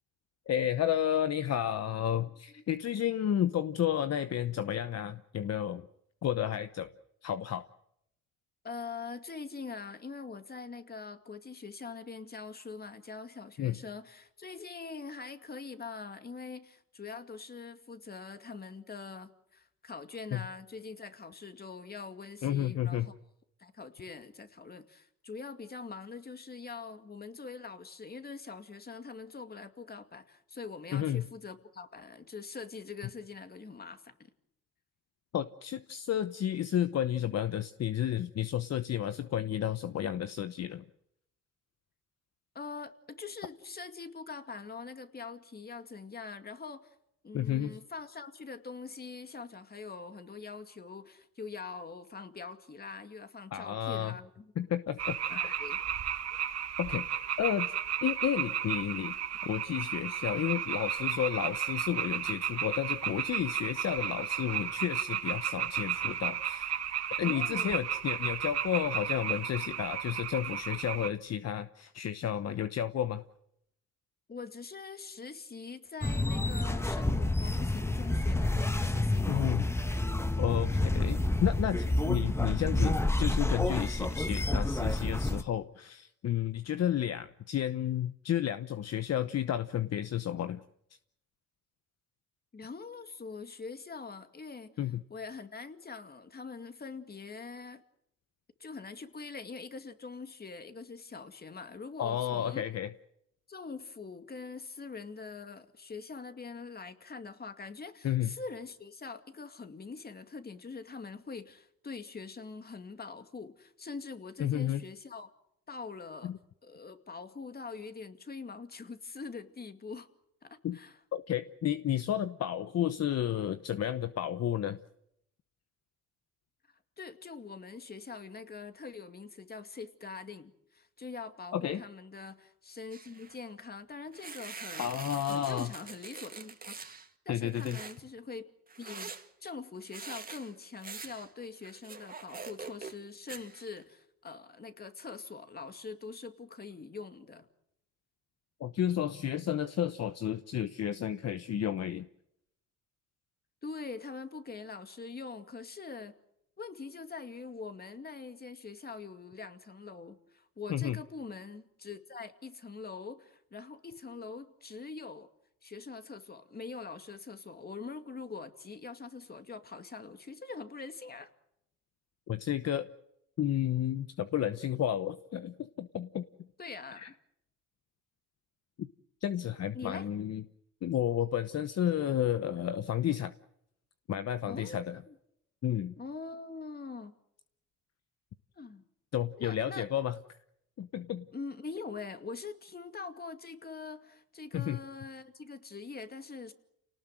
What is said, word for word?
哎，Hello，你好。你最近工作那边怎么样啊？有没有过得还怎好不好？呃，最近啊，因为我在那个国际学校那边教书嘛，教小学嗯生，最近还可以吧，因为主要都是负责他们的考卷嗯啊，最近在考试周要温嗯习，然后嗯嗯改考卷，再讨论。主要比较忙的就是要我们作为老师，因为都是小学生，他们做不来布告板，所以我们要去负嗯。责布告板，就设计这个设计那个就很麻烦。哦，去设计是关于什么样的？你是你说设计吗？是关于到什么样的设计呢？呃，就是设计布告板咯，那个标题要怎样，然后嗯，嗯哼放上去的东西，校长还有很多要求，又要放标题啦，又要放照片啦，啊啊，对。，OK，呃，因因为你你你国际学校，因为老师说老师是我有接触过，但是国际学校的老师我确实比较少接触到。呃，你之前有哦，你有你有教过，好像我们这些啊，就是政府学校或者其他学校吗？有教过吗？我只是实习在那个圣母人行中学那边实习过。嗯，OK，那那你你这样子，就是根据你实习啊实习的时候，嗯，你觉得两间就是两种学校最大的分别是什么呢？两所学校啊，因为嗯我也很难讲，他们分别就很难去归类，因为一个是中学，一个是小学嘛。如果哦，OK 从 OK，政府跟私人的学校那边来看的话，感觉私嗯人学校一个很明显的特点就是他们会对学生很保护，甚至我这间学嗯哼哼，校到了呃保护到有一点吹毛求疵的地步。OK，你你说的保护是怎么样的保护呢？对，就我们学校有那个特有名词叫 safeguarding，就要保护他 OK，们的身心健康。当然，这个很很正啊，常，很理所应当。但是他对对对对，们就是会比政府学校更强调对学生的保护措施，甚至呃那个厕所老师都是不可以用的。我就是说学生的厕所只只有学生可以去用而已。对，他们不给老师用，可是问题就在于我们那一间学校有两层楼，我这个嗯哼，部门只在一层楼，然后一层楼只有学生的厕所，没有老师的厕所。我们如果急要上厕所，就要跑下楼去，这就很不人性啊！我这个嗯很不人性化哦。对呀，这样子还蛮，你嘞？我我本身是呃房地产买卖房地产哦的，嗯，哦，嗯，都有了解那那过吗？嗯，没有诶，我是听到过这个这个这个职业，但是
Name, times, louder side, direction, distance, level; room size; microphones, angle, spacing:
voice 1, 0.5-5.9 6.2-6.9 7.2-7.7 13.6-13.8 20.3-20.5 22.4-23.1 30.9-31.3 35.3-40.8 47.3-47.8 53.5-54.2 54.6-55.6 56.8-57.1 57.4-57.7 58.0-59.1 59.4-66.8 67.2-73.2 79.3-79.7 80.4-90.6 94.8-95.0 102.0-102.9 108.0-108.3 114.4-114.8 116.2-116.4 120.6-120.8 121.1-124.8 131.5-131.8 134.8-135.7 137.3-137.8 148.6-152.1 160.7-161.0 172.3-172.9 173.4-176.3 177.0-177.1 178.8-178.9 179.2-180.4 180.8-183.3 184.1-185.0 185.6-185.9 189.1-190.2 190.8-191.3 194.5-194.8, left 10 dB, 55° left, 1.0 m, -32 dB
voice 2, 8.6-23.1 23.6-34.3 42.5-46.9 47.2-54.5 55.3-55.8 67.2-67.9 74.3-79.8 92.5-94.7 95.1-97.8 98.6-102.7 103.5-115.3 115.7-116.3 116.6-120.1 120.4-121.0 127.0-135.0 135.3-136.8 137.3-138.5 138.8-139.1 139.4-147.5 153.6-156.1 156.6-165.3 165.6-171.3 176.6-177.0 179.7-180.1 184.5-185.1 186.0-187.1 188.6-188.8 189.4-189.9 191.3-196.5, left 4 dB, 30° left, 2.4 m, -44 dB
sound 1, 55.0-71.1, right 9 dB, 60° right, 1.8 m, -34 dB
sound 2, 76.0-85.4, left 1 dB, 10° left, 1.2 m, -29 dB
sound 3, 132.9-133.4 134.1-137.1 137.5-138.0 138.7-143.0 143.3-143.8, right 5 dB, 30° right, 2.2 m, -45 dB
29.0 x 18.5 x 7.8 m
cardioid pair, 90°, 30 cm